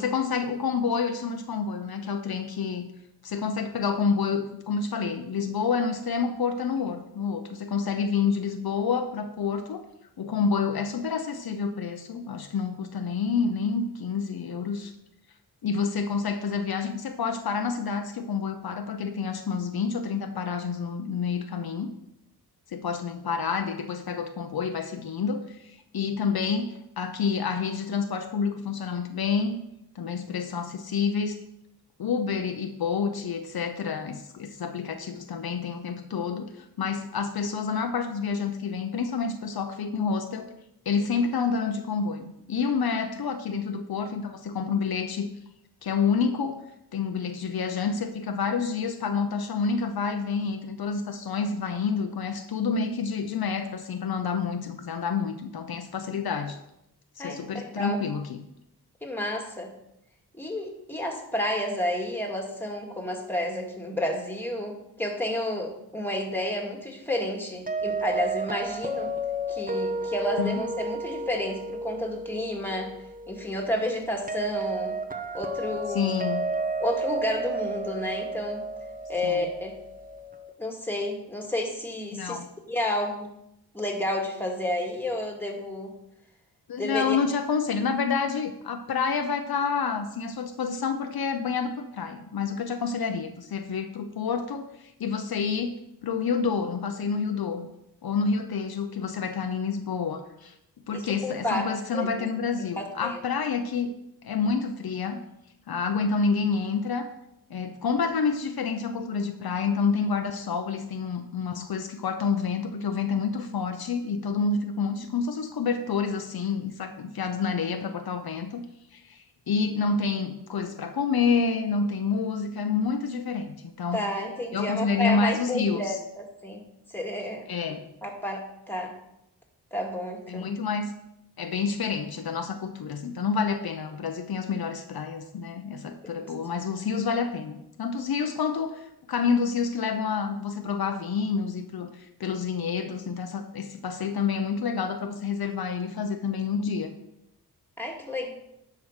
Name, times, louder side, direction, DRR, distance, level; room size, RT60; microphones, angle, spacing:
voice 1, 0.0-2.9 3.2-9.8 10.2-14.9 15.6-21.9 22.7-29.6 29.9-31.4 32.0-40.5 40.9-45.3 45.8-46.6 46.9-56.6 57.2-58.4 70.4-70.6 75.9-76.5 79.2-79.5 82.1-82.5 86.7-97.7 98.0-100.5 100.9-103.9 104.2-105.2 105.7-107.1 107.5-118.6 118.9-124.0 124.5-126.0 127.5-127.8 130.3-130.9 131.4-146.9, left 5 dB, 65° left, 7 dB, 0.8 m, -28 dB
voice 2, 57.2-58.0 59.0-59.7 60.3-69.1 69.5-72.9 73.3-75.0 75.3-76.1 76.8-78.6 79.1-79.8 80.6-82.4 82.7-83.3 83.7-85.9 86.8-87.2 100.9-101.6 101.9-102.1 102.8-103.2 123.9-126.6 126.9-127.5 128.0-129.0 129.7-130.5 136.2-136.3 147.8-148.3, left 1 dB, 5° left, 1 dB, 1.9 m, -31 dB
sound 1, 67.7-80.5, right 2 dB, 20° right, 0.9 m, -32 dB
10.5 x 4.7 x 6.6 m, 0.82 s
wide cardioid pair, 100°, 39 cm